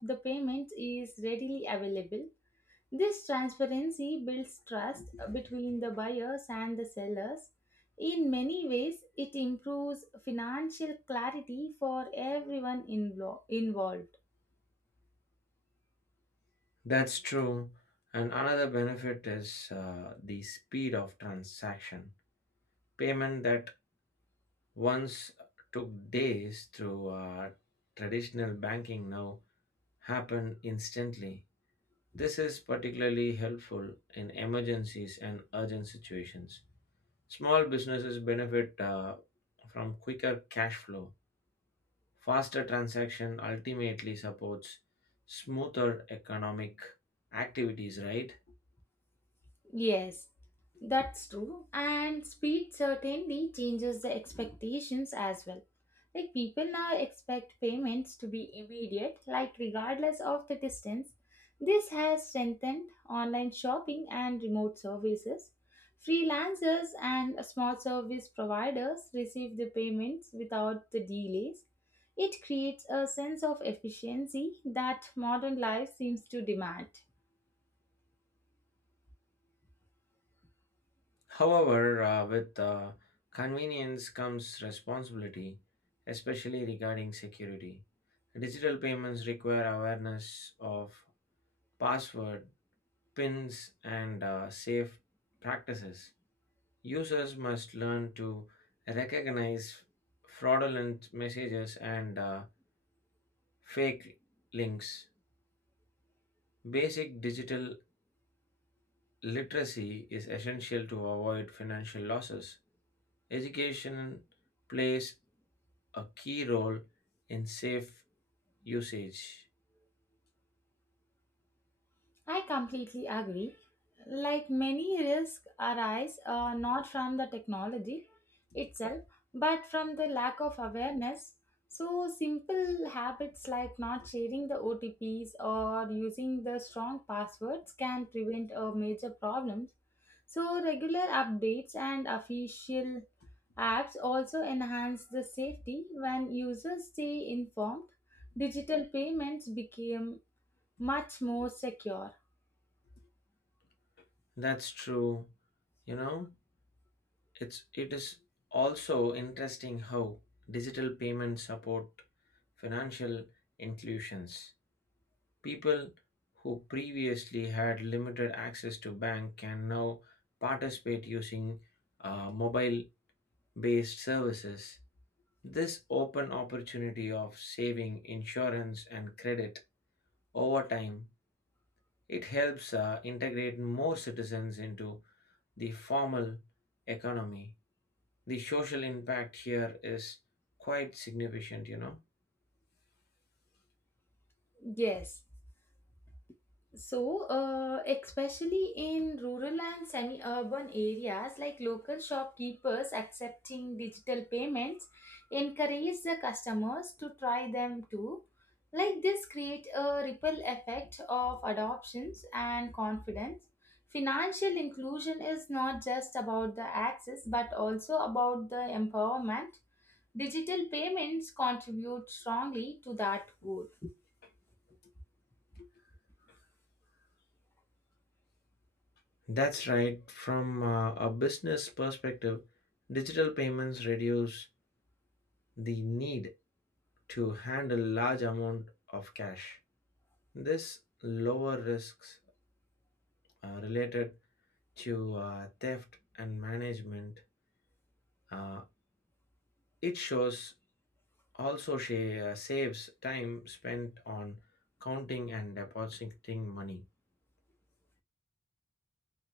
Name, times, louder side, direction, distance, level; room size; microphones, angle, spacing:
voice 1, 0.0-2.3 2.9-7.4 8.0-10.0 10.3-14.0 49.7-50.2 50.8-55.6 56.1-61.1 61.6-65.4 66.0-71.6 72.2-76.9 122.3-123.5 124.1-128.0 128.5-129.0 129.3-131.2 131.8-139.7 140.3-143.0 143.6-147.9 148.4-150.2 150.8-152.1 194.6-195.1 196.7-208.2 208.7-213.4 213.9-219.5 220.1-223.9, left 1 dB, 10° left, 0.6 m, -35 dB
voice 2, 16.8-17.7 18.1-22.1 23.0-23.7 24.8-25.3 25.7-27.5 28.0-29.4 30.0-31.4 32.1-36.6 37.3-39.2 39.7-41.1 42.2-44.8 45.3-46.9 47.3-48.4 81.3-83.0 83.3-85.6 86.1-87.8 88.3-91.0 91.8-92.5 93.2-94.9 95.4-96.1 96.8-98.5 98.9-99.8 100.3-102.4 103.7-104.1 104.5-105.0 106.6-107.8 109.2-112.5 113.3-114.2 114.7-115.1 115.9-116.8 117.3-117.9 118.7-119.4 154.4-155.3 155.9-156.4 157.4-158.2 158.5-160.2 160.5-161.9 162.6-163.3 163.6-164.5 165.4-165.9 166.4-170.0 170.4-171.6 172.0-172.9 173.6-174.8 175.4-179.5 180.3-181.1 182.1-185.0 185.6-186.4 186.9-187.5 188.3-190.2 190.6-192.0 229.3-232.4 232.9-234.5 235.6-236.3 237.1-238.6 238.9-239.6 240.3-240.8 241.0-242.2 243.4-244.1 244.8-245.8 246.1-247.2 248.3-248.6 249.8-250.5 251.4-254.4 254.8-256.8, left 3 dB, 55° left, 0.8 m, -34 dB
2.9 x 2.8 x 2.9 m
head